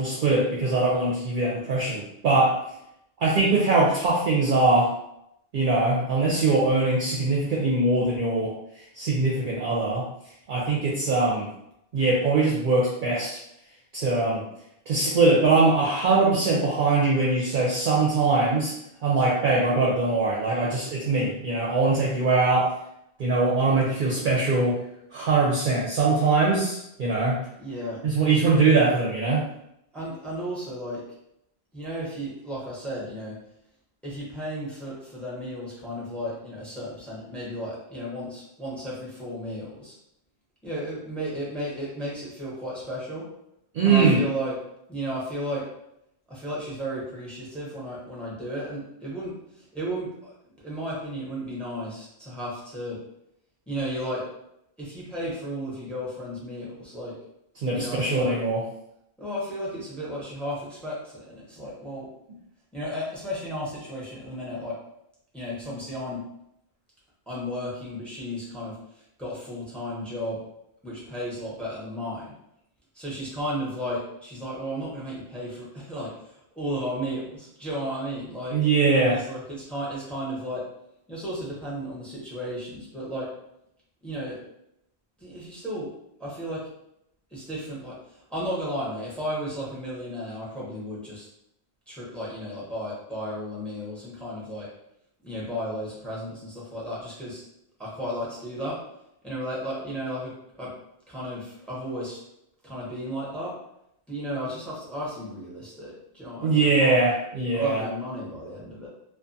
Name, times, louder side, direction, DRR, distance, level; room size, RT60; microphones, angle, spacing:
voice 1, 0.0-2.6 3.2-5.0 5.5-8.5 8.9-10.1 10.5-11.5 11.9-13.4 13.9-14.4 14.9-18.7 19.0-22.7 23.2-24.7 25.1-27.4 28.0-29.4 43.7-44.2 57.6-58.6 78.5-79.2 106.4-107.9, right 3 dB, 60° right, -4 dB, 0.6 m, -22 dB
voice 2, 27.6-28.0 29.9-31.0 31.7-33.4 34.0-39.9 40.6-43.3 43.8-44.6 44.9-45.6 46.3-49.3 49.7-50.3 50.6-53.0 53.7-54.3 54.8-57.2 57.7-58.4 59.2-62.1 62.7-64.8 65.3-66.2 67.3-68.8 69.2-70.4 70.8-72.3 72.9-78.6 78.9-80.6 81.1-83.3 84.0-84.4 85.2-85.9 86.2-86.6 87.3-88.0 88.3-91.3 91.9-94.7 95.2-97.4 97.8-98.8 99.2-100.7 101.1-102.2 102.6-103.6 104.1-107.0 107.5-108.9, equal, ahead, -7 dB, 0.7 m, -34 dB
2.4 x 2.4 x 2.6 m, 0.79 s
omnidirectional pair, 1.1 m